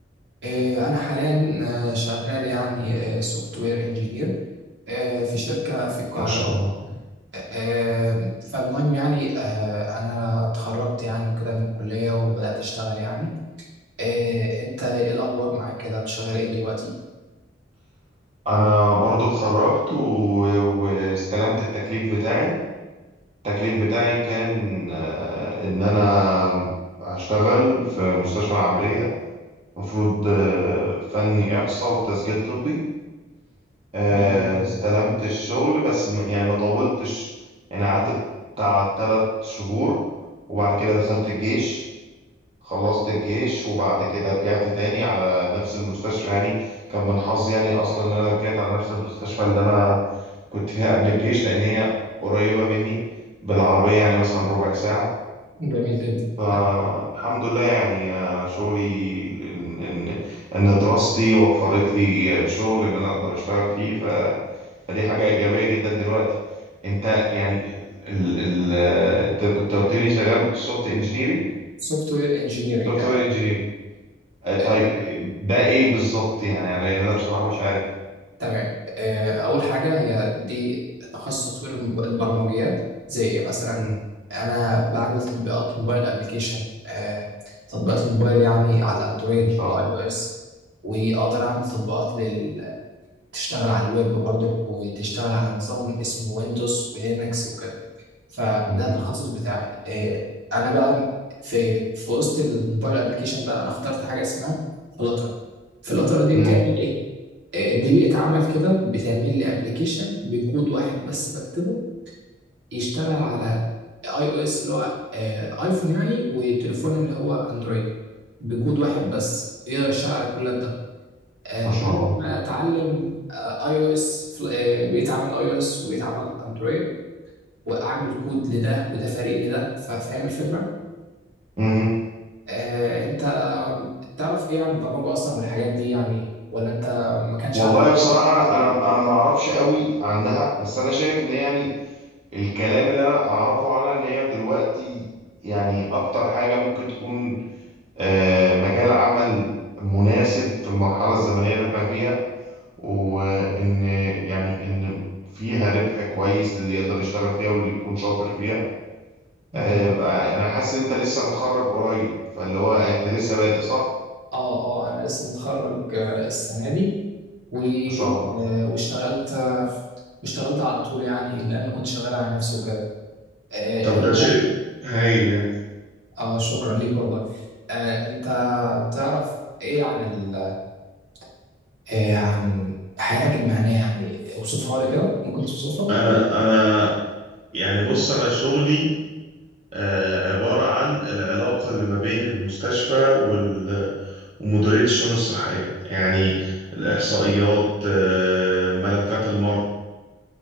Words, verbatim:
آآ أنا حاليًا آه، شغّال يعني آآ software engineer آآ في شركة في ما شاء القاهرة. الله. آمم فالمهم يعني آآ أنا اتخرّجت يعني وكده من الكلية وبدأت أشتغل يعني. آآ أنت إيه الأخبار معاك كده، بتشتغل إيه دلوقتي؟ انا برضو اتخرجت و... واستلمت التكليف بتاعي. التكليف بتاعي كان آه، ان انا هشتغل في مستشفى العملية. المفروض آه، فني احصاء وتسجيل طبي. آه، إمم. استلمت الشغل بس م- يعني ما طولتش. يعني قعدت بتاع تلات شهور، وبعد كده دخلت الجيش. خلصت الجيش وبعد كده رجعت تاني على نفس المستشفى يعني. كان من حظي يعني اصلا ان انا رجعت على نفس المستشفى اللي انا كنت فيها قبل الجيش، لان هي قريبة مني بالعربية، يعني مثلا ربع ساعة. جميل جدًا. فالحمد لله يعني آه، شغلي ان ان إن دراستي وفرت لي شغل ان انا اقدر اشتغل فيه. ف... فدي حاجة ايجابية جدا دلوقتي. انت يعني ال ال انت كنت قلت لي شغال سوفت انجينيرنج. software engineering سوفت وير آه. انجينيرنج. طيب، ده ايه بالظبط يعني؟ لان انا بصراحة مش عارف. تمام. آه، أول حاجة هي دي تخصص تطوير الم- البرمجيات. زي إيه مثلا؟ أنا بعمل تطبيقات موبايل أبليكيشن، تطبيقات الموبايل يعني على الأندرويد والآي اه. أو إس. وأقدر أعمل تطبيقات لل... تشتغل على الويب برضك، وتشتغل على نظام اسمه ويندوز ولينكس وكده. فده مهم. التخصص بتاعي. آه، أنا بقى في في وسط الموبايل أبليكيشن ده أنا اخترت حاجة اسمها فلاتر. فلاتر دي مم. بتعمل إيه؟ آه، دي بيئة عمل كده، بتعمل لي ابلكيشن بكود واحد بس بكتبه، يشتغل على اي او اس اللي هو آه، ايفون يعني، وتليفون اللي هو اندرويد، بكود واحد بس يقدر يشتغل على كل ده. آه، ما شاء بعد الله. ما اتعلم اي او اس، بقيت اعمل اي او اس وبقيت اعمل اندرويد، واعمل كود لده وده فريق لده. ففاهم الفكرة؟ مهم. آه، انت تعرف ايه عن البرمجة اصلا والحاجات دي يعني، ولا انت ما كانش عندك؟ والله بصراحة انا انا انا ما اعرفش قوي عنها، بس انا شايف ان هي يعني الكلام اللي انا اعرفه عنها ان هي دلوقتي يعني اكتر حاجة ممكن تكون آه، مجال عمل مناسب في المرحلة الزمنية اللي احنا فيها. وان يعني ان فيها ربح كويس للي يقدر يشتغل فيها واللي يكون شاطر فيها. مم. آه، انا حاسس ان انت لسه متخرج قريب، فاللي هو انت لسه بادئ، صح؟ اه اه انا لسه متخرج آه، السنه دي. و... ما شاء الله. آه، واشتغلت آه، واشتغلت على طول يعني، لان كنت شغال على نفسي وكده. آه، طب ده انت شيء هايل يعني. اه شكرا ليك والله. آه، انت تعرف ايه عن ال... آه، عن حياتك المهنيه يعني؟ اوصفها لي كده، ممكن توصفها؟ انا انا يعني بص، انا شغلي آه، عبارة عن العلاقة اللي ما بين المستشفى وال- ومديرية الشؤون الصحية، يعني الإحصائيات، آه، ملفات المرضى.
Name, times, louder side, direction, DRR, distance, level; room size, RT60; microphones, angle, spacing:
voice 1, 0.4-4.3 4.9-6.5 7.3-13.3 14.0-16.9 34.1-34.7 55.6-56.2 56.5-56.6 71.8-73.1 74.6-74.9 78.4-78.7 79.0-80.8 81.1-82.7 83.1-83.8 84.3-90.3 90.8-92.7 93.3-97.7 98.3-101.0 101.4-104.6 105.0-105.3 105.8-106.9 107.5-111.7 112.7-113.6 114.0-117.8 118.4-120.7 121.4-126.8 127.6-130.6 132.5-133.9 134.2-136.2 136.5-137.8 159.5-159.8 164.3-166.9 167.5-169.8 170.2-172.8 173.5-174.3 176.2-177.2 177.7-179.3 179.6-180.5 181.9-185.9, left 1 dB, 70° right, -5 dB, 1.3 m, -24 dB
voice 2, 6.1-6.7 18.4-22.5 23.4-26.7 27.0-29.1 29.8-32.8 33.9-37.2 37.7-38.1 38.6-40.0 40.5-41.8 42.6-50.0 50.5-51.9 52.2-53.0 53.4-55.1 56.4-64.3 64.9-66.2 66.8-71.4 72.9-73.6 74.4-77.8 83.8-83.9 89.4-89.9 95.3-95.6 98.7-98.9 106.3-106.5 121.6-122.1 131.6-131.9 137.5-141.7 142.3-145.1 145.4-147.4 148.0-152.2 152.8-155.0 155.3-158.6 159.5-163.8 168.0-168.3 173.8-174.4 174.8-175.5 185.9-187.0 187.5-188.9 189.7-199.6, equal, 35° right, -7 dB, 0.9 m, -21 dB
5.0 x 2.6 x 3.4 m, 1.2 s
head